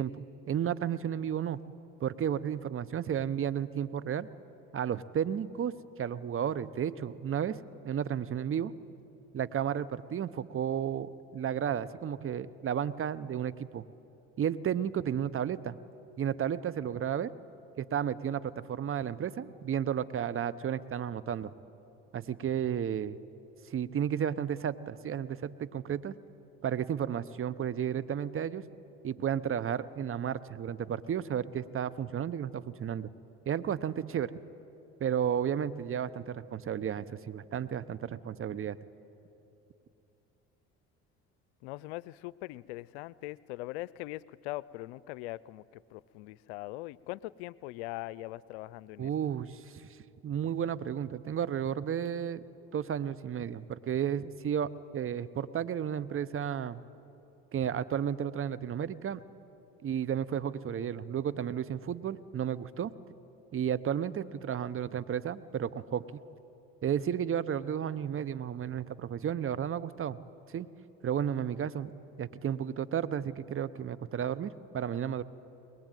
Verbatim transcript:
En una transmisión en vivo no. ¿Por qué? Porque esa información se va enviando en tiempo real a los técnicos y a los jugadores. De hecho, una vez en una transmisión en vivo, la cámara del partido enfocó la grada, así como que la banca de un equipo. Y el técnico tenía una tableta. Y en la tableta se lograba ver que estaba metido en la plataforma de la empresa, viendo lo que, las acciones que estaban anotando. Así que sí, tienen que ser bastante exactas, ¿sí? Bastante exactas y concretas, para que esa información pues, llegue directamente a ellos y puedan trabajar en la marcha durante el partido, saber qué está funcionando y qué no está funcionando. Es algo bastante chévere, pero obviamente lleva bastante responsabilidad, eso sí, bastante, bastante responsabilidad. No, se me hace súper interesante esto. La verdad es que había escuchado, pero nunca había como que profundizado. ¿Y cuánto tiempo ya, ya vas trabajando en Uy, esto? Muy buena pregunta. Tengo alrededor de dos años y medio, porque he sido eh, Sportagger, es una empresa que actualmente lo trae en Latinoamérica y también fue de hockey sobre hielo. Luego también lo hice en fútbol, no me gustó y actualmente estoy trabajando en otra empresa, pero con hockey. Es decir, que yo alrededor de dos años y medio más o menos en esta profesión y la verdad me ha gustado, ¿sí? Pero bueno, en mi caso, y aquí ya un poquito tarde, así que creo que me acostaré a dormir para mañana madrugar.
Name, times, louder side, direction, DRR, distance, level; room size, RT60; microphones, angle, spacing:
voice 1, 0.0-1.6 2.0-4.3 4.7-7.6 7.8-8.7 9.3-13.8 14.4-15.8 16.2-17.3 17.8-21.5 22.1-23.2 23.7-26.2 26.6-28.6 29.0-33.1 33.5-34.3 35.0-38.8 49.0-49.8 50.2-52.4 52.7-56.8 57.5-59.2 59.8-62.9 63.5-66.2 66.8-70.2 70.5-70.7 71.0-71.9 72.2-75.2, right 9 dB, 40° right, 15 dB, 0.9 m, -33 dB
voice 2, 41.6-49.1, left 18 dB, 85° left, 21 dB, 0.5 m, -41 dB
22.0 x 21.5 x 9.2 m, 2.9 s
supercardioid pair, 70°, 32 cm